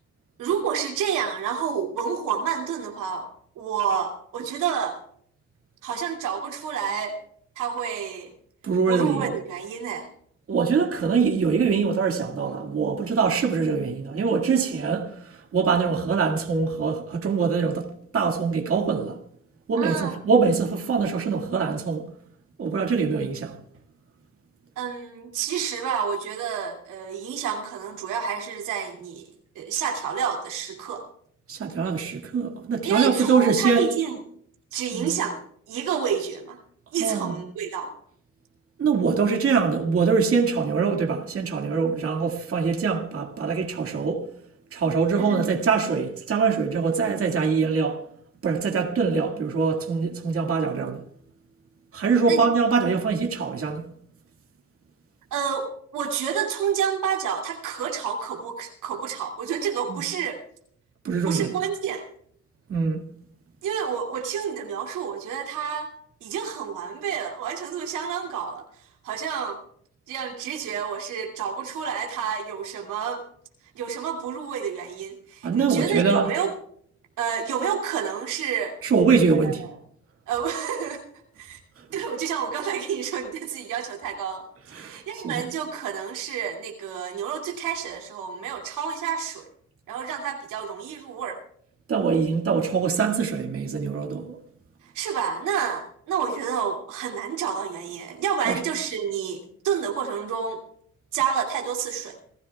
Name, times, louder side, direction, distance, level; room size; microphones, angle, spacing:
voice 1, 0.4-3.3 3.6-5.0 5.8-7.2 7.6-8.3 8.9-10.1 19.7-20.2 24.8-31.1 32.8-34.1 34.7-35.4 35.7-36.6 36.9-38.0 45.2-45.4 52.3-52.5 55.3-60.4 61.2-62.1 63.6-65.9 66.2-68.6 69.0-69.6 70.1-73.2 73.7-76.5 77.2-78.8 79.4-79.5 80.3-81.0 81.4-81.6 81.9-84.5 84.7-89.5 89.9-91.4 94.9-100.6 101.1-102.2, right 7 dB, 85° right, 2.6 m, -29 dB
voice 2, 8.6-9.3 10.5-19.2 19.7-22.1 22.6-23.6 31.5-33.9 34.9-35.1 37.0-37.3 38.8-44.2 44.7-48.0 48.4-51.0 51.9-53.8 59.9-60.0 61.0-61.5 62.7-63.0 75.4-76.3 78.8-79.6 84.7-85.4 91.9-94.4 98.4-98.6, right 5 dB, 45° right, 2.0 m, -23 dB
28.5 x 14.5 x 2.3 m
cardioid pair, 90°, 30 cm